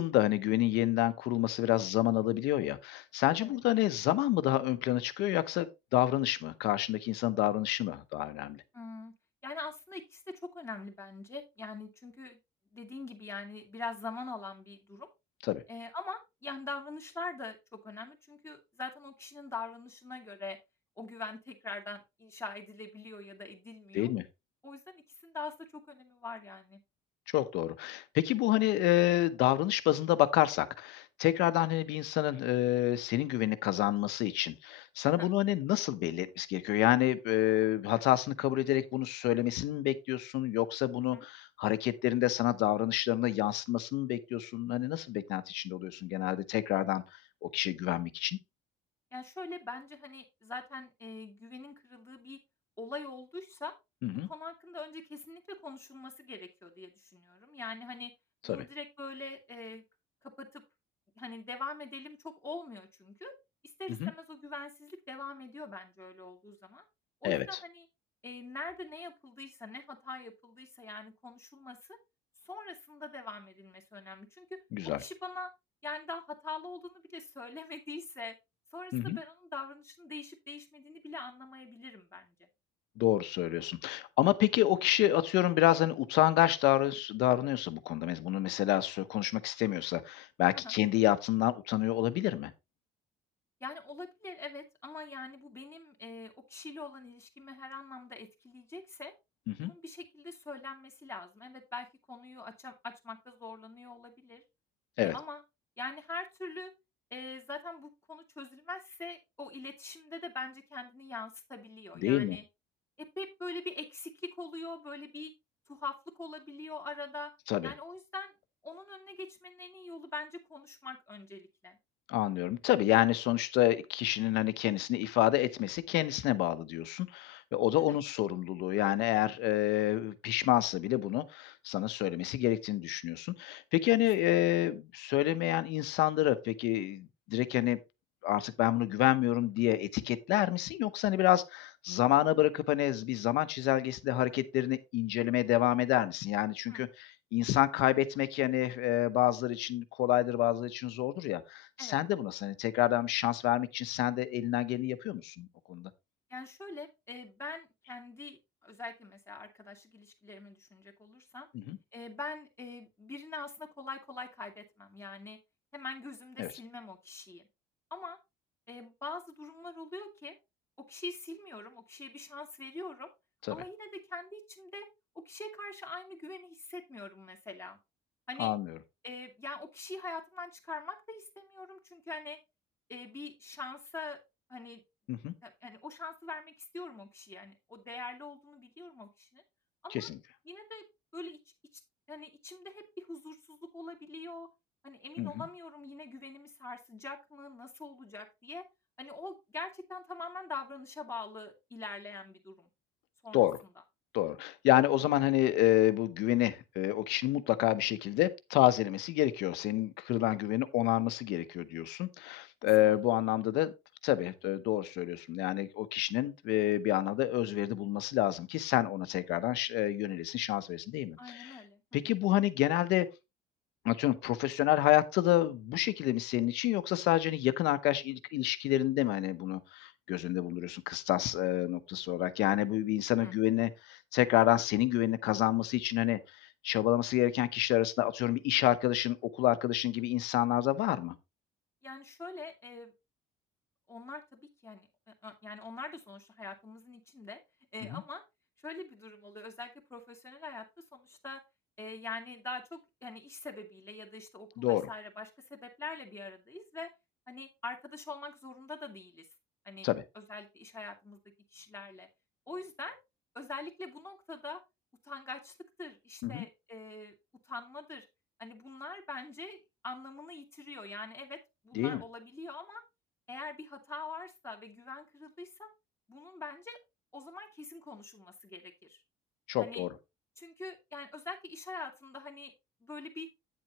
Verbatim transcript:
da, hani, güvenin yeniden kurulması biraz zaman alabiliyor ya. Sence burada, hani, zaman mı daha ön plana çıkıyor yoksa davranış mı? Karşındaki insanın davranışı mı daha önemli? Hımm. Yani, aslında ikisi de çok önemli bence. Yani, çünkü dediğin gibi, yani, biraz zaman alan bir durum. Tabii. Eee, ama, yani, davranışlar da çok önemli. Çünkü zaten o kişinin davranışına göre o güven tekrardan inşa edilebiliyor ya da Değil edilmiyor. mi? O yüzden ikisinin de aslında çok önemi var yani. Çok doğru. Peki bu, hani, eee, davranış bazında bakarsak tekrardan, hani, bir insanın, eee, senin güvenini kazanması için sana bunu, hani, nasıl belli etmesi gerekiyor? Yani, eee, hatasını kabul ederek bunu söylemesini mi bekliyorsun yoksa Hı bunu hı. hareketlerinde sana, davranışlarında yansıtmasını mı bekliyorsun? Hani, nasıl bir beklenti içinde oluyorsun genelde tekrardan o kişiye güvenmek için? Ya, şöyle, bence, hani, zaten, eee, güvenin kırıldığı bir olay olduysa Hı bu hı. konu hakkında önce kesinlikle konuşulması gerekiyor diye düşünüyorum. Yani, hani, bunu Tabii. direkt böyle, eee, kapatıp, hani, devam edelim çok olmuyor çünkü. İster Hı hı. istemez o güvensizlik devam ediyor bence öyle olduğu zaman. O yüzden, Evet. hani, eee, nerede ne yapıldıysa, ne hata yapıldıysa, yani, konuşulması, sonrasında devam edilmesi önemli. Çünkü o Güzel. kişi bana, yani, daha hatalı olduğunu bile söylemediyse Hı hı. sonrasında ben onun davranışının değişip değişmediğini bile anlamayabilirim bence. Doğru söylüyorsun. Ama peki o kişi atıyorum biraz, hani, utangaç davranış davranıyorsa bu konuda, mes bunu mesela sö konuşmak istemiyorsa Hı belki hı. kendi yaptığından utanıyor olabilir mi? Yani, olabilir, evet ama, yani, bu benim, eee, o kişiyle olan ilişkimi her anlamda etkileyecekse Hı hı. bunun bir şekilde söylenmesi lazım. Evet, belki konuyu açam açmakta zorlanıyor olabilir, eee, Evet. ama, yani, her türlü, eee, zaten bu konu çözülmezse o iletişimde de bence kendini yansıtabiliyor. Değil mi? Yani, hep hep böyle bir eksiklik oluyor, böyle bir tuhaflık olabiliyor arada. Tabii. Yani, o yüzden onun önüne geçmenin en iyi yolu bence konuşmak öncelikle. Anlıyorum. Tabii, yani, sonuçta kişinin, hani, kendisini ifade etmesi kendisine bağlı diyorsun ve o da onun Evet. sorumluluğu. Yani, eğer, eee, pişmansa bile bunu sana söylemesi gerektiğini düşünüyorsun. Peki, hani, Kesinlikle. eee, söylemeyen insanları peki direkt, hani, artık ben buna güvenmiyorum diye etiketler misin yoksa, hani, biraz zamana bırakıp, hani, z bir zaman çizelgesinde hareketlerini incelemeye devam eder misin? Yani, Hıı. çünkü insan kaybetmek, yani, eee, bazıları için kolaydır, bazıları için zordur ya. Evet. Sende bu nasıl? Hani, tekrardan bir şans vermek için sen de elinden geleni yapıyor musun o konuda? Yani, şöyle, eee, ben kendi özellikle mesela arkadaşlık ilişkilerimi düşünecek olursam, Hı hı. eee, ben, eee, birini aslında kolay kolay kaybetmem. Yani, hemen gözümde Evet. silmem o kişiyi. Ama, eee, bazı durumlar oluyor ki o kişiyi silmiyorum, o kişiye bir şans veriyorum ama Tabii. yine de kendi içimde o kişiye karşı aynı güveni hissetmiyorum mesela. Hani, Anlıyorum. eee, ya, o kişiyi hayatımdan çıkarmak da istemiyorum çünkü, hani, eee, bir şansa, hani, Hı hı. ya, yani, o şansı vermek istiyorum o kişiye, hani, o değerli olduğunu biliyorum o kişinin ama Kesinlikle. yine de, böyle, iç iç hani, içimde hep bir huzursuzluk olabiliyor. Hani, Hı emin hı. olamıyorum yine güvenimi sarsacak mı, nasıl olacak diye. Hani, o gerçekten tamamen davranışa bağlı ilerleyen bir durum Doğru, sonrasında. doğru. Yani, o zaman, hani, eee, bu güveni, eee, o kişinin mutlaka bir şekilde tazelemesi gerekiyor. Senin kırılan güveni onarması gerekiyor diyorsun. Eee, bu Kesinlikle. anlamda da tabii, eee, doğru söylüyorsun. Yani, o kişinin, eee, bir anlamda özveride bulunması lazım ki sen ona tekrardan ş eee, yönelesin, şans veresin, değil mi? Aynen öyle. Hı hı. Peki, bu, hani, genelde atıyorum profesyonel hayatta da bu şekilde mi senin için yoksa sadece, hani, yakın arkadaş ilik ilişkilerinde mi, hani, bunu göz önünde bulunduruyorsun kıstas, eee, noktası olarak? Yani, bu bir insana Hıı. güvenini tekrardan senin güvenini kazanması için, hani, çabalaması gereken kişiler arasında atıyorum bir iş arkadaşın, okul arkadaşın gibi insanlar da var mı? Yani, şöyle, eee onlar tabii ki, yani, ı ı yani, onlar da sonuçta hayatımızın içinde, Hı eee, hı. ama şöyle bir durum oluyor, özellikle profesyonel hayatta sonuçta, eee, yani, daha çok, hani, iş sebebiyle ya da, işte, okul Doğru. vesaire başka sebeplerle bir aradayız ve, hani, arkadaş olmak zorunda da değiliz. Hani, Tabii. özellikle iş hayatımızdaki kişilerle. O yüzden özellikle bu noktada utangaçlıktır, Hı hı. işte, eee, utanmadır, hani, bunlar bence anlamını yitiriyor. Yani, evet, Değil bunlar mi? olabiliyor ama eğer bir hata varsa ve güven kırıldıysa bunun bence o zaman kesin konuşulması gerekir. Çok Hani, doğru. çünkü, yani, özellikle iş hayatında, hani, böyle bir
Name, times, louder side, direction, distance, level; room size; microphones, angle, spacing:
voice 1, 0.0-8.6 15.4-15.6 23.9-24.2 27.3-47.0 47.5-48.4 54.0-54.3 58.5-58.6 64.0-64.1 67.2-67.5 74.7-75.0 78.9-79.2 83.0-92.5 99.5-99.7 105.0-105.1 112.0-112.4 117.5-117.7 122.1-137.8 138.2-155.9 161.5-161.8 166.4-166.5 173.5-173.6 178.4-178.7 185.1-185.3 189.9-190.2 195.2-195.5 203.3-203.6 204.1-213.7 214.0-221.6 221.9-223.1 223.8-241.1 247.9-248.0 254.6-254.9 259.8-260.0 266.2-266.5 271.7-272.0 279.5-279.9, left 15 dB, 90° left, 0.9 m, -28 dB
voice 2, 8.7-9.1 9.4-12.4 12.7-15.1 15.7-20.6 21.0-24.1 24.6-26.8 35.1-35.3 41.1-41.2 49.1-52.4 52.8-53.7 54.2-58.1 58.4-59.8 60.2-60.6 61.2-63.3 63.8-66.8 67.2-67.9 68.2-72.0 72.4-75.5 75.8-78.4 78.7-82.3 90.6-90.7 93.6-99.1 99.6-104.4 105.0-105.4 105.8-106.7 107.1-112.4 113.0-115.3 115.7-117.3 117.6-118.3 118.6-121.8 127.8-127.9 134.2-134.3 146.7-146.8 151.8-152.0 156.3-161.5 161.9-165.4 165.7-167.4 167.9-168.2 168.7-170.4 170.8-173.1 173.5-174.9 175.1-177.8 178.3-178.5 179.0-182.4 182.9-184.2 184.5-184.8 185.4-189.4 189.8-190.1 190.5-190.8 191.1-191.4 191.7-191.8 192.1-194.5 194.8-198.7 199.0-202.7 203.2-203.5 212.8-213.0 221.2-222.1 233.2-233.3 241.8-242.9 243.9-244.9 245.2-247.4 247.7-248.2 248.6-251.4 251.8-256.9 257.3-259.3 259.6-259.9 260.1-261.2 261.5-262.1 262.5-263.0 263.3-264.6 265.0-267.1 267.4-268.1 268.4-269.6 269.8-272.8 273.3-275.7 276.1-276.8 277.1-279.0 279.6-279.9 280.4-282.5 282.8-283.3, left 3 dB, 15° left, 2.5 m, -44 dB
9.5 x 7.5 x 3.0 m
cardioid pair, 110°, 17 cm